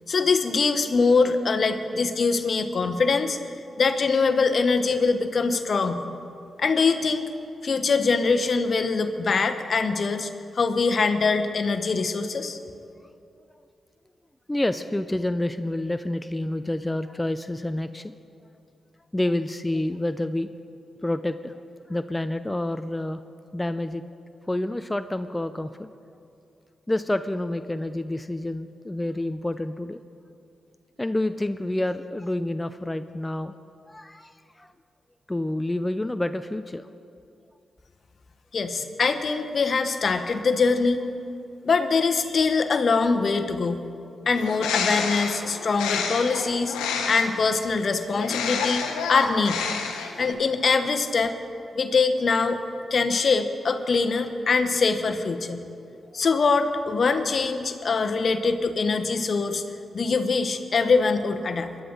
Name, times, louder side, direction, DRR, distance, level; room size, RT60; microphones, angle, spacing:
voice 1, 0.1-3.4 3.8-6.1 6.6-7.3 7.6-10.3 10.5-12.6 38.5-41.0 41.6-43.8 44.3-46.8 47.1-49.6 50.2-51.3 51.8-52.6 52.9-55.6 56.1-59.6 59.9-61.7, left 4 dB, 55° left, 7 dB, 1.1 m, -23 dB
voice 2, 14.5-18.2 19.1-20.5 21.0-21.6 21.9-23.2 23.5-24.0 24.5-25.9 26.9-30.0 31.0-33.5 33.9-34.7 35.3-36.9 56.1-56.2, left 1 dB, 15° left, 9 dB, 0.6 m, -28 dB
Bird, 44.3-47.5 48.2-50.3, left 6 dB, 90° left, 1.2 m, -29 dB
22.0 x 11.0 x 4.0 m, 2.6 s
hypercardioid pair, 40°, 0 cm